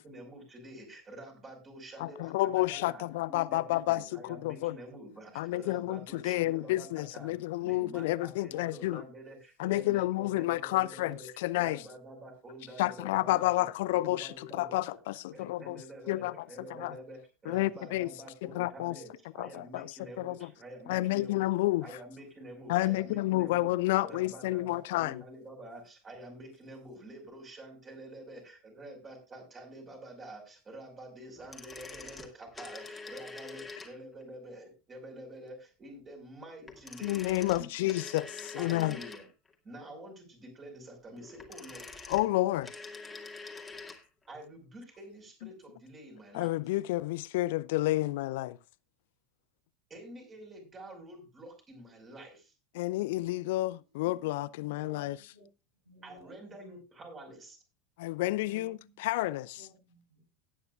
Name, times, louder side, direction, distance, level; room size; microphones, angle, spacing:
voice 1, 0.0-15.0 15.3-21.5 21.8-23.8 24.0-37.7 38.5-39.3 39.6-41.9 44.3-46.5 49.9-52.5 56.0-57.6, right 1 dB, 30° right, 5.2 m, -48 dB
voice 2, 2.0-4.7 5.4-9.0 9.6-11.8 12.8-15.8 16.1-16.3 16.8-16.9 17.5-18.1 18.6-18.9 19.4-19.8 20.2-20.3 20.9-21.9 22.7-25.2 37.0-39.0 42.1-42.7 46.3-48.6 52.8-55.2 58.0-59.6, left 18 dB, 60° left, 0.5 m, -30 dB
sound 1, 31.4-34.2 36.6-39.5 41.2-44.1 44.3-44.4, left 3 dB, 10° left, 2.1 m, -45 dB
voice 3, 53.8-55.5 55.8-56.7 58.4-59.3 59.5-60.3, right 1 dB, 85° right, 6.8 m, -58 dB
18.5 x 8.9 x 2.5 m
figure-of-eight pair, 75°, 0 cm